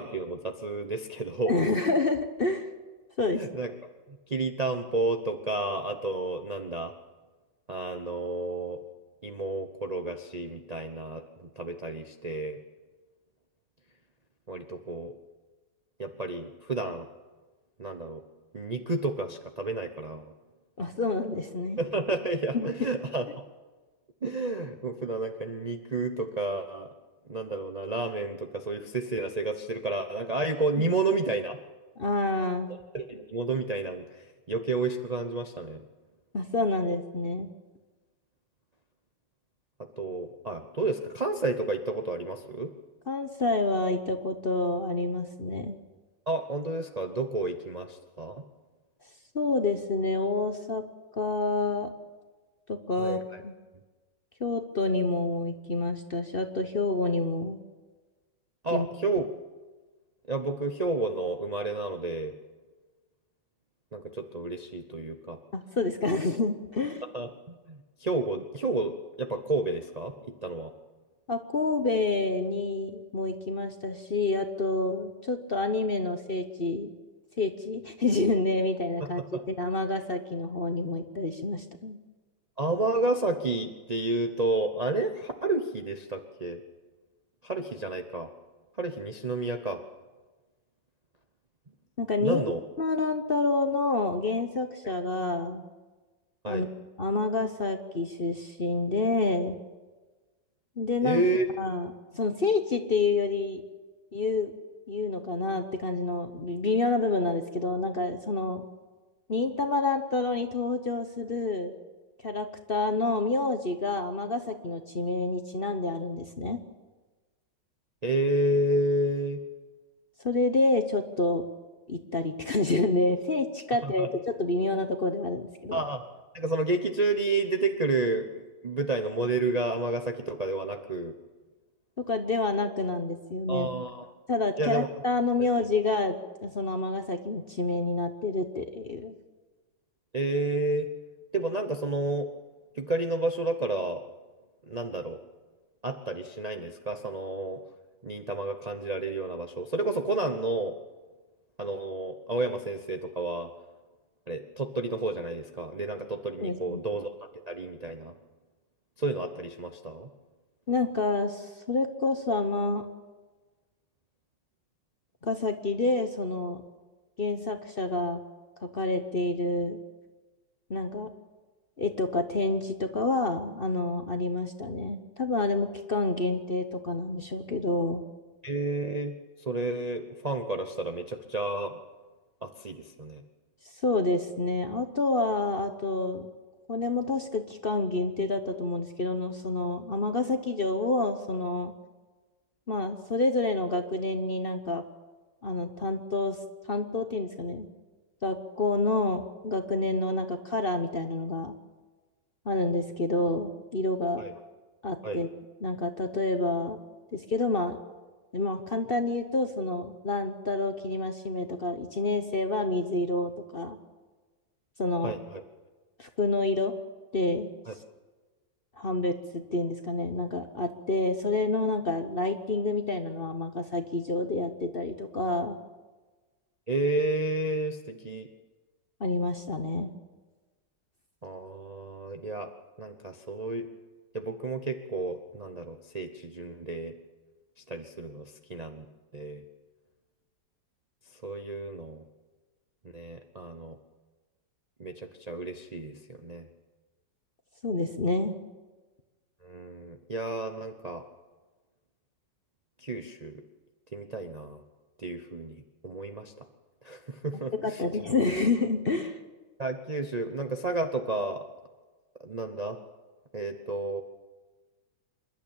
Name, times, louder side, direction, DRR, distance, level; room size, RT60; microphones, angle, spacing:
voice 1, 0.0-1.5 3.3-3.7 4.3-6.9 7.7-8.8 9.2-12.6 14.5-15.1 16.0-17.1 17.8-18.2 18.5-20.3 21.8-23.4 24.2-26.9 27.3-31.6 32.9-35.8 39.8-42.7 46.3-48.4 53.0-53.4 58.6-59.3 60.3-62.3 63.9-65.4 67.1-67.3 67.7-70.1 70.4-70.7 79.0-79.5 82.6-86.6 87.4-88.3 88.8-89.8 92.2-92.6 96.4-96.7 101.0-101.5 118.0-119.4 123.8-124.1 125.7-126.0 126.3-131.1 133.5-134.1 134.6-134.9 135.4-135.5 140.1-140.9 141.3-142.3 142.7-144.0 144.6-145.2 145.8-147.6 148.0-150.8 151.6-153.5 154.3-157.1 157.5-158.1 159.0-160.1 178.4-181.8 182.4-183.2 204.2-204.3 205.0-205.2 215.0-215.4 217.7-217.8 226.7-228.3 231.2-232.5 232.8-233.7 234.1-237.0 237.7-238.9 239.1-239.4 241.1-242.0 242.8-243.8 244.8-246.5 249.4-251.0 252.8-253.4 253.9-254.6 255.0-256.4 256.8-257.9 259.6-261.4 262.2-262.8 263.3-264.0, right 2 dB, 35° right, 5 dB, 0.7 m, -31 dB
voice 2, 1.5-2.7 3.2-3.4 20.8-21.8 22.5-22.7 32.0-32.7 36.3-37.5 43.1-45.8 49.3-50.8 51.1-51.9 52.7-53.5 54.4-57.6 58.7-58.9 65.5-67.0 71.3-76.9 77.4-82.0 92.0-92.4 92.8-95.6 96.4-96.7 97.0-99.6 100.8-101.2 101.6-101.9 102.1-103.6 104.1-104.5 104.9-108.7 109.3-111.7 112.2-116.6 120.2-121.5 121.9-125.8 132.0-133.7 134.3-136.2 136.4-139.1 156.4-156.8 160.7-162.8 165.2-166.6 167.2-168.2 168.6-169.8 170.7-171.1 171.8-178.0 183.8-186.3 186.7-191.7 192.7-194.8 195.4-196.4 196.7-197.7 198.2-201.5 202.4-204.2 204.8-205.3 205.6-206.8 207.1-207.8 208.3-213.8 214.8-215.1 216.0-216.7 217.1-217.5 218.8-225.6 229.0-229.9 247.6-248.3 257.6-259.2, left 2 dB, 40° left, 7 dB, 1.0 m, -28 dB
27.0 x 12.0 x 8.8 m, 1.3 s
omnidirectional pair, 2.0 m